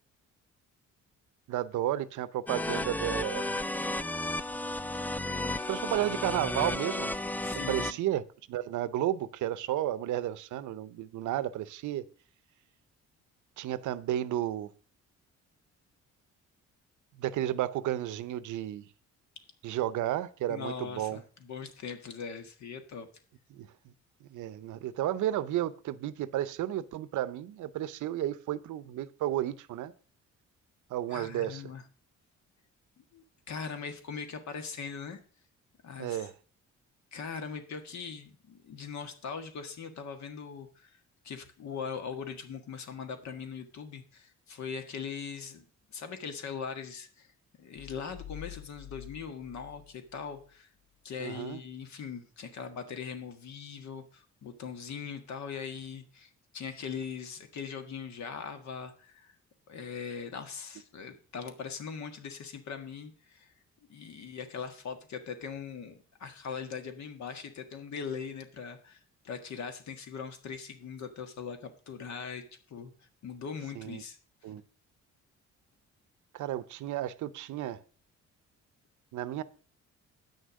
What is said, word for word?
Da Dolly, tinha a propaganda da. Foi propaganda de carnaval mesmo. Parecia na, na Globo, que era só a mulher dançando, do, do nada aparecia. Tinha também do. Daqueles Bakuganzinho de, de jogar, que era muito bom. Nossa, bons tempos, é, esse aí é top. É, eu tava vendo, eu vi, eu vi que apareceu no YouTube pra mim, apareceu e aí foi pro meio que pro algoritmo, né? Algumas dessas. Caramba. Caramba, aí ficou meio que aparecendo, né? As... É, Caramba, e pior que de nostálgico assim, eu tava vendo que o al- algoritmo começou a mandar pra mim no YouTube, foi aqueles, sabe aqueles celulares eh, lá do começo dos anos dois mil, o Nokia e tal, que aham. aí, enfim, tinha aquela bateria removível, botãozinho e tal, e aí tinha aqueles, aquele joguinho Java, é, nossa, eh, tava aparecendo um monte desse assim pra mim, e aquela foto que até tem um. A qualidade é bem baixa e até tem um delay, né, pra, pra tirar. Você tem que segurar uns três segundos até o celular capturar. E, tipo, mudou muito Sim, isso. sim. Cara, eu tinha, acho que eu tinha, na minha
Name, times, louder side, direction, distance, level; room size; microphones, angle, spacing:
voice 1, 1.5-3.6 5.6-7.1 7.7-8.2 8.5-12.1 13.6-14.7 17.2-18.9 19.6-21.2 23.5-23.7 24.2-29.9 30.9-31.6 36.0-36.3 51.2-51.6 73.8-74.0 74.4-74.6 76.3-77.8 79.1-79.4, right 12 dB, 80° right, 0.7 m, -32 dB
sound 1, 2.5-7.9, left 2 dB, 5° left, 0.4 m, -33 dB
voice 2, 7.4-8.0 20.5-23.1 31.1-31.8 33.1-35.2 35.8-36.3 37.1-45.6 45.9-47.3 47.6-50.7 51.0-59.3 59.7-63.5 63.9-72.9 73.2-74.2 74.4-74.5, left 6 dB, 65° left, 1.7 m, -41 dB
sound 2, 47.8-50.5, left 13 dB, 50° left, 0.6 m, -48 dB
8.6 x 6.5 x 6.3 m
cardioid pair, 90°, 30 cm